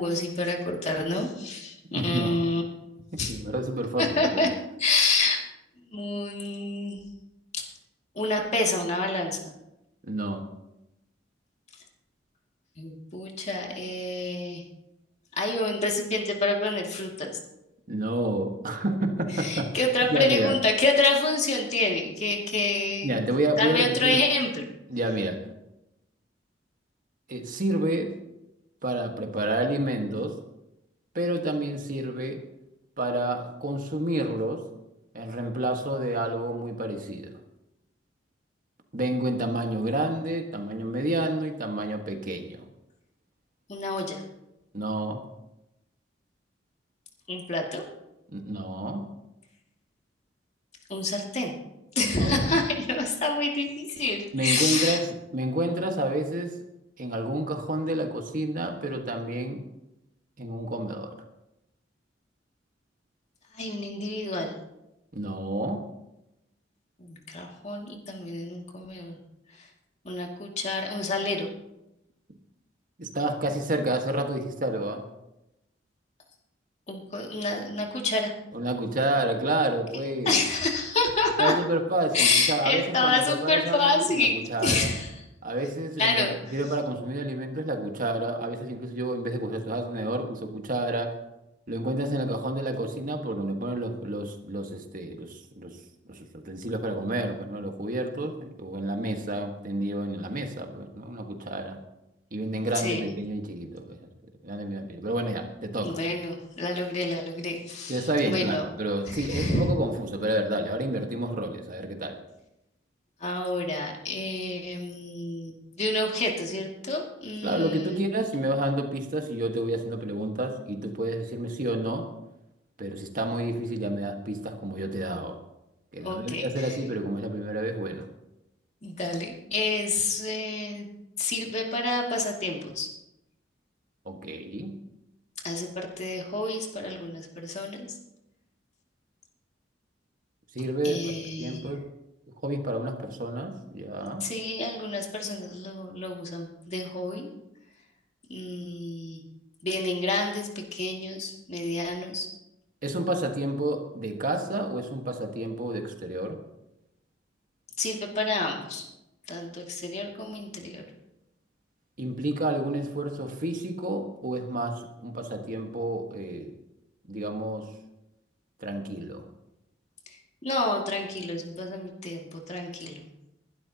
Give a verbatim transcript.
Sí, para cortar, ¿no? Mm. Era súper fácil. Un- una pesa, una balanza. No. Pucha, eh... hay un recipiente para poner frutas. No. ¿Qué otra Ya, mira. pregunta? ¿Qué otra función tiene? ¿Qué, Ya, te qué... voy a, voy a Dame otro repetir. ejemplo. Ya, mira. Eh, sirve para preparar alimentos, pero también sirve para consumirlos en reemplazo de algo muy parecido. Vengo en tamaño grande, tamaño mediano y tamaño pequeño. Una olla, No, un plato, no, un sartén. no. Ay, no, está muy difícil. Me encuentras, me encuentras a veces en algún cajón de la cocina, pero también en un comedor. Hay un individual, No, un cajón y también en un comedor. Una cuchara, un salero, estabas casi cerca, hace rato dijiste algo. ¿Ah? un co- una, una cuchara. Una cuchara, claro, pues. Está súper fácil. O sea, a veces cuando Estaba súper preparas algo, una fácil. cuchara. A veces lo Claro, que sirve para consumir alimentos es la cuchara. A veces incluso yo en vez de usar tenedor uso cuchara. Lo encuentras en el cajón de la cocina por donde ponen los, los, los, este, los, los- los utensilios para comer, pues, ¿no? Los cubiertos, o en la mesa, tendido en la mesa, pues, ¿no? Una cuchara. Y venden grande, pequeño y sí. chiquito, pues. Grande, mediano, pequeño. Pero bueno, ya, te toca. Bueno, la logré, la logré. Sí, está bien, claro, Bueno, pero sí, es un poco confuso, pero a ver, dale, ahora invertimos roles, a ver qué tal. ahora, em, de un objeto, ¿cierto? Claro, lo que tú Mm, quieras y me vas dando pistas y yo te voy haciendo preguntas y tú puedes decirme sí o no, pero si está muy difícil ya me das pistas como yo te he dado. Que no ok, debería ser así, pero como es la primera vez, bueno. dale. Es, eh, sirve para pasatiempos. Ok, Hace parte de hobbies para algunas personas. sirve de pasatiempo, Eh, hobby para unas personas, ya. sí, algunas personas lo, lo usan de hobby. Mm, vienen grandes, pequeños, medianos. ¿Es un pasatiempo de casa o es un pasatiempo de exterior? Sirve para ambos, tanto exterior como interior. ¿Implica algún esfuerzo físico o es más un pasatiempo, eh, digamos, tranquilo? No, tranquilo, es un pasatiempo tranquilo.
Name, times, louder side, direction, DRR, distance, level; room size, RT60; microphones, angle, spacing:
voice 1, 0.0-2.6 3.2-3.3 4.0-4.5 4.8-5.4 5.9-7.0 7.5-7.7 8.2-9.4 12.8-14.6 15.4-17.4 19.4-23.2 23.6-24.7 43.7-44.2 47.3-47.8 50.9-51.5 52.0-55.0 63.5-64.5 67.0-69.2 70.0-71.5 76.9-78.3 80.3-81.5 82.1-84.3 84.6-85.1 86.0-86.4 102.7-103.1 105.8-108.6 109.1-109.6 113.2-118.0 126.0-126.8 128.8-130.9 131.2-132.9 135.4-137.9 140.8-141.6 144.2-147.3 148.3-149.2 149.6-152.3 157.8-158.8 159.3-160.8 170.4-173.0, left 2 dB, 40° left, 1 dB, 2.3 m, -28 dB
voice 2, 1.8-2.4 3.1-4.5 10.0-10.4 17.9-19.7 20.1-20.5 23.0-24.2 24.9-25.4 27.3-28.1 28.8-30.3 31.1-32.4 33.0-34.6 35.1-37.3 38.9-42.6 44.7-45.2 48.3-49.1 52.2-52.3 54.3-55.1 55.3-56.6 57.0-59.6 60.4-61.1 65.1-65.9 73.0-75.0 78.5-80.4 81.4-84.9 85.4-91.1 91.7-95.8 96.1-101.8 102.3-104.0 104.4-106.0 107.9-112.2 117.4-122.1 122.8-125.4 125.9-128.1 134.0-134.7 140.5-141.1 141.4-141.8 142.4-144.3 152.8-156.4 162.0-166.5 167.1-167.6 168.6-169.2, right 1 dB, 50° right, 4 dB, 1.5 m, -29 dB
21.5 x 12.0 x 2.9 m, 0.88 s
head